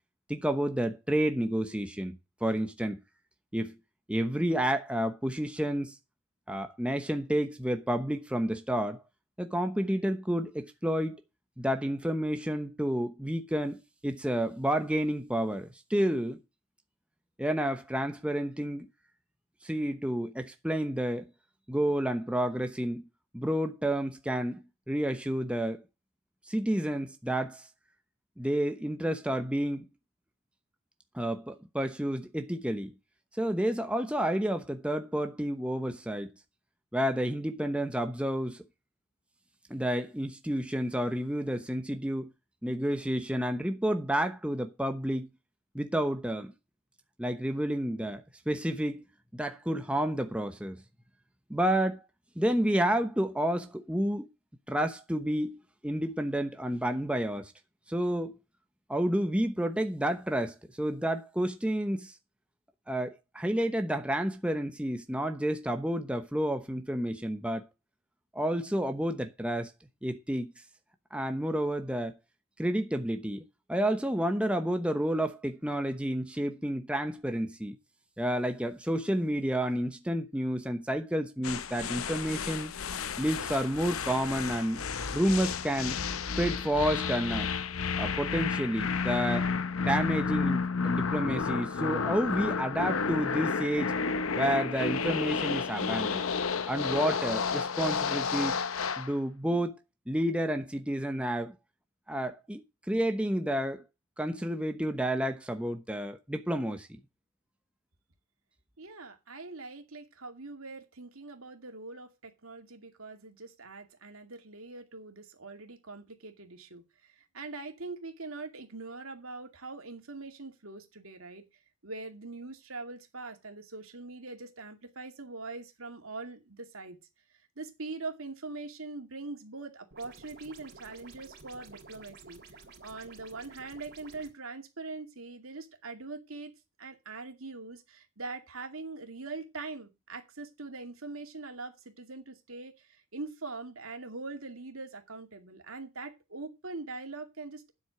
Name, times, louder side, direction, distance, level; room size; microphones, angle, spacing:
voice 1, 0.3-3.0 3.5-3.7 4.1-5.9 6.5-9.0 9.4-11.2 11.6-16.4 17.4-18.9 19.6-21.3 21.7-23.0 23.3-25.8 26.5-27.6 28.4-29.9 31.1-32.9 33.4-36.3 36.9-38.6 39.7-42.3 42.6-45.3 45.7-46.5 47.2-49.0 49.3-50.8 51.5-52.0 52.4-54.3 54.7-57.5 57.9-58.3 58.9-62.1 62.9-67.6 68.3-69.7 70.0-70.5 71.1-72.1 72.6-73.4 73.7-77.8 78.2-82.7 83.2-84.8 85.1-86.0 86.4-87.5 88.0-89.5 89.8-93.9 94.3-96.2 96.7-98.5 99.0-99.7 100.1-101.5 102.1-102.6 102.9-103.8 104.2-107.0, right 1 dB, 5° right, 0.9 m, -30 dB
sound 1, 81.4-99.1, left 5 dB, 80° left, 0.8 m, -31 dB
voice 2, 108.8-121.4 121.8-127.0 127.6-136.5 136.8-147.7, right 3 dB, 80° right, 2.4 m, -42 dB
sound 2, 129.9-134.3, right 4 dB, 50° right, 3.4 m, -52 dB
9.6 x 8.1 x 5.9 m
head